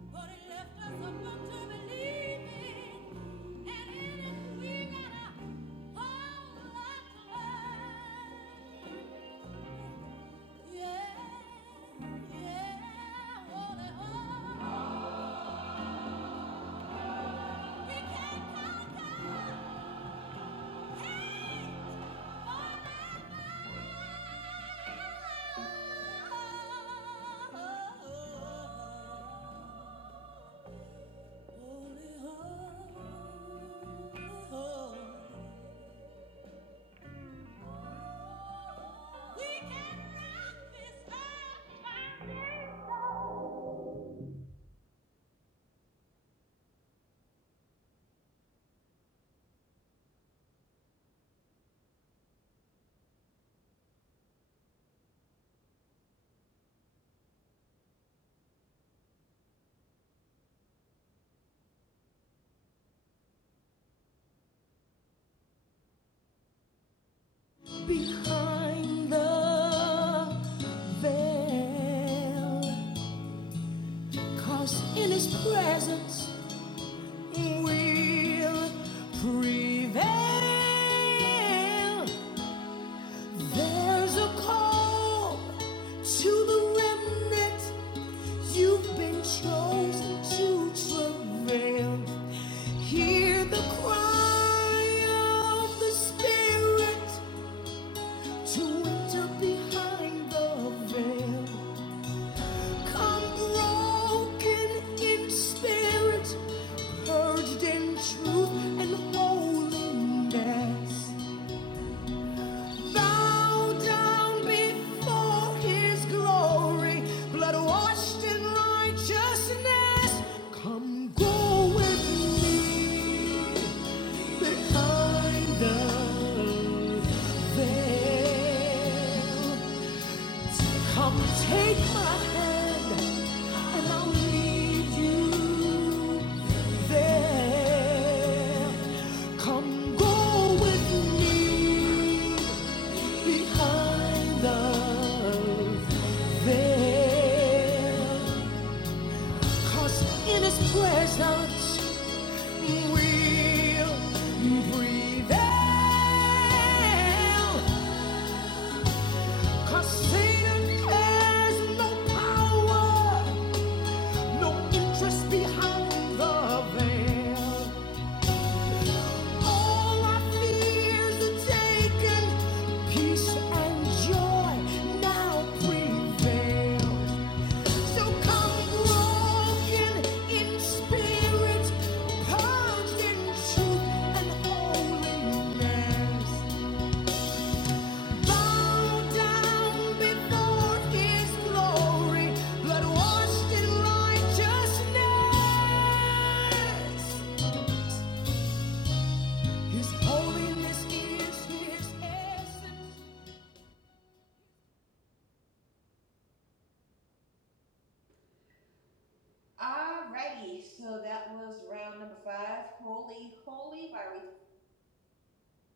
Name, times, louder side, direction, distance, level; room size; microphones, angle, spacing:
voice 1, 0.0-44.5, right 2 dB, 30° right, 1.1 m, -42 dB
voice 2, 67.6-203.5, left 3 dB, 25° left, 0.5 m, -27 dB
Hammer, 177.8-180.1 180.7-181.5 182.0-182.9 183.9-184.0 184.4-184.5 184.9-185.6 186.1-186.8 187.0-187.7, equal, 70° right, 3.8 m, -42 dB
voice 3, 209.6-214.4, right 1 dB, 45° right, 1.9 m, -40 dB
13.5 x 5.8 x 8.1 m
head